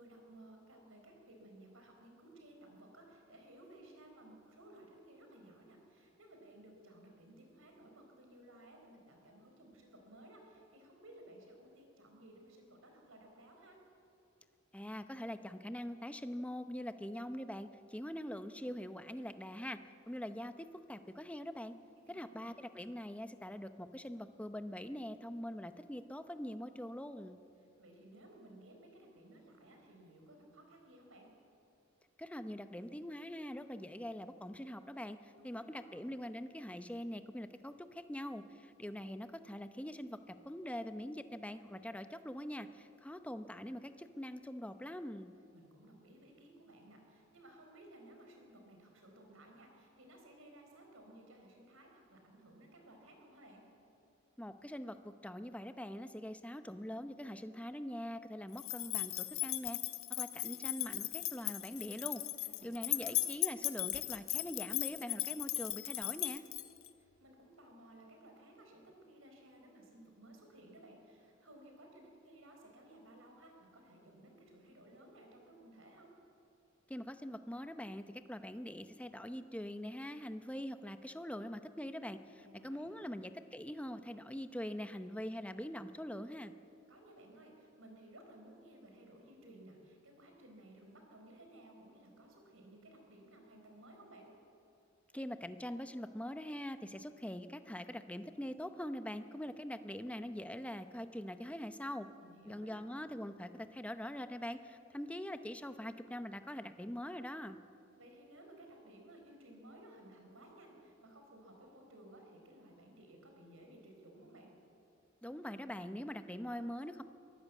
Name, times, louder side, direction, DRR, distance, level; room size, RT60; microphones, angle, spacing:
voice 1, 0.0-13.8 22.0-22.5 27.6-31.3 35.3-36.0 45.5-53.6 62.4-63.2 67.0-76.1 82.4-83.2 86.9-94.3 102.2-102.8 108.0-114.5, right 1 dB, 80° right, 2 dB, 4.4 m, -58 dB
voice 2, 14.7-19.8 20.1-21.7 22.1-27.4 32.2-45.3 54.4-59.8 60.1-62.2 62.6-66.4 76.9-86.5 95.1-102.1 102.4-107.6 115.2-117.0, equal, 5° left, 10 dB, 0.7 m, -43 dB
sound 1, 58.6-66.9, left 16 dB, 90° left, 0.9 m, -37 dB
23.5 x 13.5 x 8.3 m, 2.8 s
head